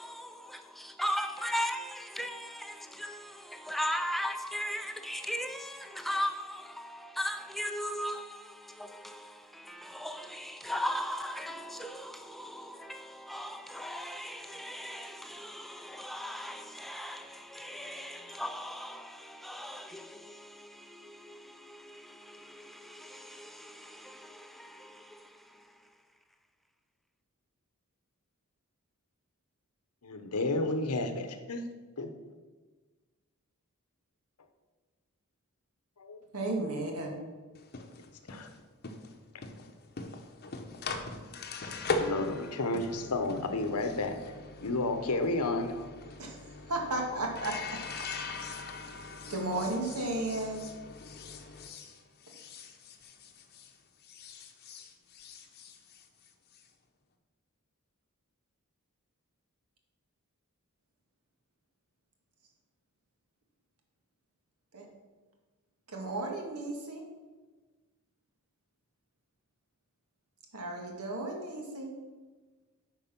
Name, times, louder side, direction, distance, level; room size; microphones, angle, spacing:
voice 1, 0.0-25.9, equal, ahead, 0.5 m, -38 dB
voice 2, 30.0-31.6 32.0-32.1 36.0-36.2 38.3-38.5 41.9-44.2 44.6-45.9, left 2 dB, 85° left, 0.9 m, -31 dB
voice 3, 36.3-37.2 46.2-46.4 46.7-47.5 49.3-50.6 64.7-64.8 65.9-67.0 70.5-71.9, right 2 dB, 80° right, 1.8 m, -34 dB
sound 1, 37.5-53.7 54.0-56.6, left 3 dB, 45° left, 0.8 m, -41 dB
9.1 x 4.8 x 5.9 m
head